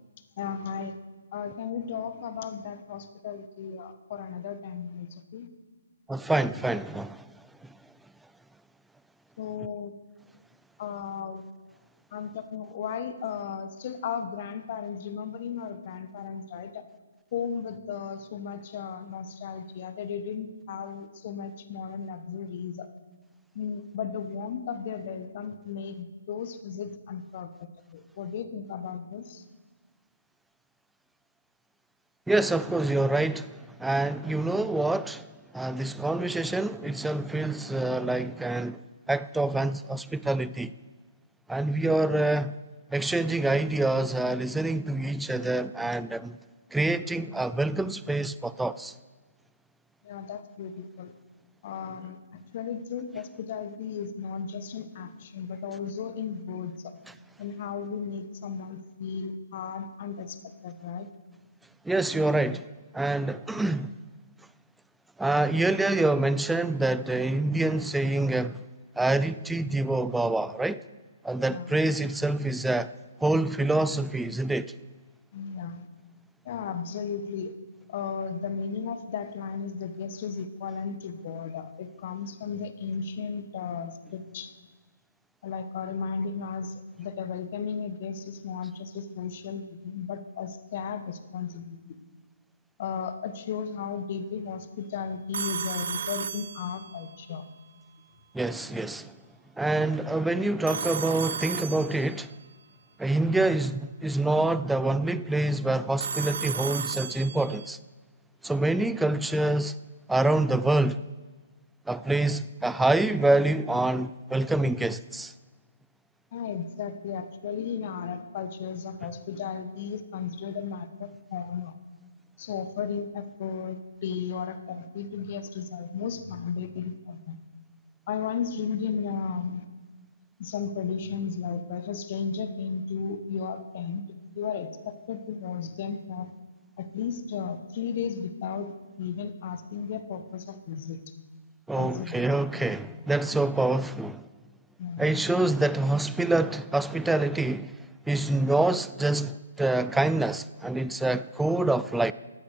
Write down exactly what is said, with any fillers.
Yeah, hi. Uh, can we talk about that hospitality uh, for another time, please? Okay. Uh, fine, fine. Uh, So, uh, I'm talking why uh, still our grandparents, remembering our grandparents, right? Home with uh, so much uh, nostalgia. They didn't have so much modern luxuries, mm, but the warmth of their welcome made those visits unforgettable. What do you think about this? yes, of course, you're right. And you know what? Uh, this conversation itself feels uh, like an act of hans- hospitality. And we are uh, exchanging ideas, uh, listening to each other, and um, creating a welcome space for thoughts. Yeah, that's beautiful. Um, actually, true hospitality is not just in action, but also in words, in how we make someone feel heard and respected, right? Yes, you're right. And uh, earlier you mentioned that uh, Indian saying uh, Ariti Divo Bhava, right? And that Yeah, praise itself is a whole philosophy, isn't it? yeah, yeah, absolutely. Uh, the meaning of that line is the guest is equivalent to God. It comes from the ancient uh, script, like uh, reminding us that a welcoming a guest is not just a social duty, but a scared responsibility. Uh, it shows how deeply hospitality is uh, rooted in our culture. Yes, yes. And uh, when you talk about, think about it, uh, India is, is not the only place where hospitality holds such importance. So many cultures around the world uh, place a high value on welcoming guests. Yeah, exactly. Actually, in Arab cultures, the hospitality is considered a matter of honor. So, offering a food, tea, or a coffee to guests is almost mandatory for them. I once read in um, some traditions like if a stranger came to your tent, you are expected to host them for at least uh, three days without even asking their purpose of visit. Visit. Okay, okay. That's so powerful. Yeah. It shows that hospital- hospitality is not just uh, kindness and it's a code of life.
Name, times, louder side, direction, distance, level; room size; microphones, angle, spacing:
voice 1, 0.4-1.0 1.3-5.5 9.4-9.9 10.8-11.5 12.1-16.8 17.3-22.9 23.5-29.4 50.0-51.1 51.6-52.2 52.5-56.9 57.4-61.1 71.4-71.7 75.3-75.9 76.4-77.5 77.9-84.5 85.4-91.8 92.8-97.4 116.3-121.7 122.4-127.3 128.1-129.6 130.4-134.0 134.3-136.3 136.8-141.0 141.7-143.1 144.8-145.2, left 6 dB, 40° left, 1.3 m, -35 dB
voice 2, 6.1-7.3 32.3-35.3 35.5-38.8 39.1-40.7 41.5-42.5 42.9-46.4 46.7-48.9 61.9-62.7 62.9-63.9 65.2-68.6 69.0-70.8 71.2-72.9 73.2-74.7 98.3-99.1 99.6-102.3 103.0-107.8 108.4-109.7 110.1-111.0 111.9-115.3 141.7-144.2 145.0-147.7 148.1-152.1, right 2 dB, 5° right, 0.4 m, -26 dB
Telephone, 95.3-97.1 100.7-102.3 106.0-107.7, right 7 dB, 55° right, 0.5 m, -34 dB
15.0 x 9.3 x 6.5 m
figure-of-eight pair, 135°, 0 cm